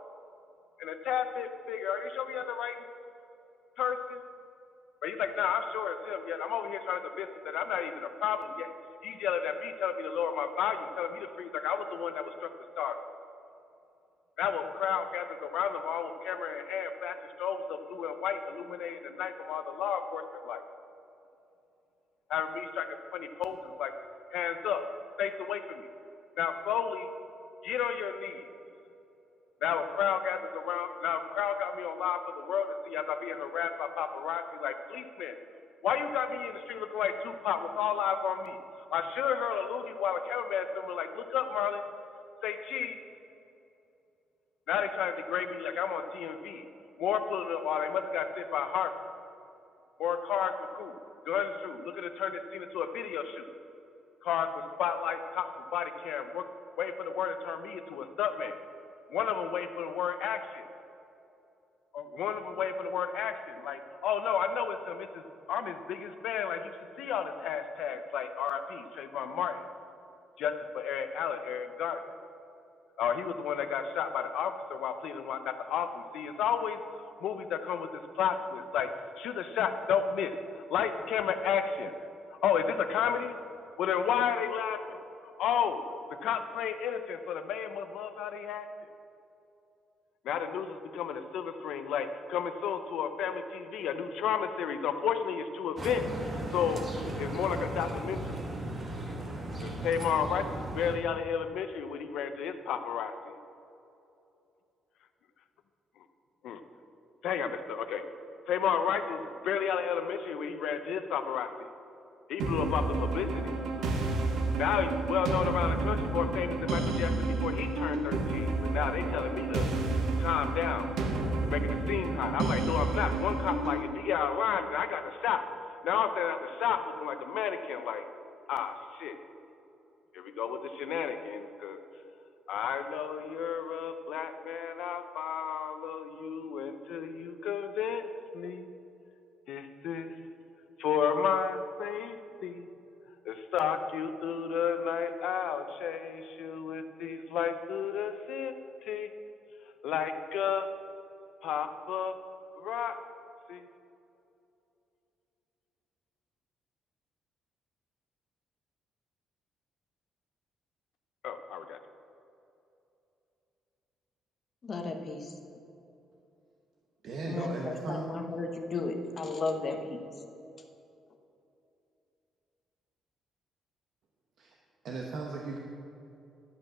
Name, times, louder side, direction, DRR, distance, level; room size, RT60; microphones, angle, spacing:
voice 1, 0.8-2.8 3.8-4.2 5.0-8.7 9.0-12.5 12.8-13.0 14.4-20.6 22.3-23.9 24.3-24.8 25.2-25.9 26.4-27.1 27.6-28.5 29.6-35.3 35.8-38.6 38.9-41.8 42.4-43.0 44.7-46.6 47.0-48.9 50.0-50.9 51.3-53.5 54.2-56.4 56.8-58.6 59.1-60.7 61.9-65.2 65.5-69.6 70.4-72.0 73.0-81.9 82.4-83.4 83.8-85.0 85.4-85.8 86.2-88.7 90.2-98.4 99.6-103.4 106.4-106.6 107.2-108.0 108.5-111.5 112.3-113.5 114.6-119.7 120.2-120.9 121.4-125.4 125.7-128.0 128.5-129.2 130.1-131.8 132.5-138.1 138.3-138.7 139.5-140.1 140.8-142.7 143.2-148.5 148.8-149.1 149.8-150.7 151.4-152.1 152.5-152.9 153.5-153.7 161.2-161.8, left 8 dB, 75° left, 9 dB, 0.6 m, -32 dB
sound 1, 95.8-101.0, right 1 dB, 30° right, 1.3 m, -36 dB
sound 2, 112.4-123.8, right 2 dB, 75° right, 1.3 m, -31 dB
voice 2, 164.6-165.3 167.3-170.0, left 3 dB, 35° left, 4 dB, 1.0 m, -34 dB
voice 3, 167.0-168.0 174.4-174.5 174.8-175.6, right 3 dB, 55° right, 0 dB, 1.0 m, -37 dB
11.5 x 5.3 x 7.2 m, 2.7 s
cardioid pair, 155°, 0 cm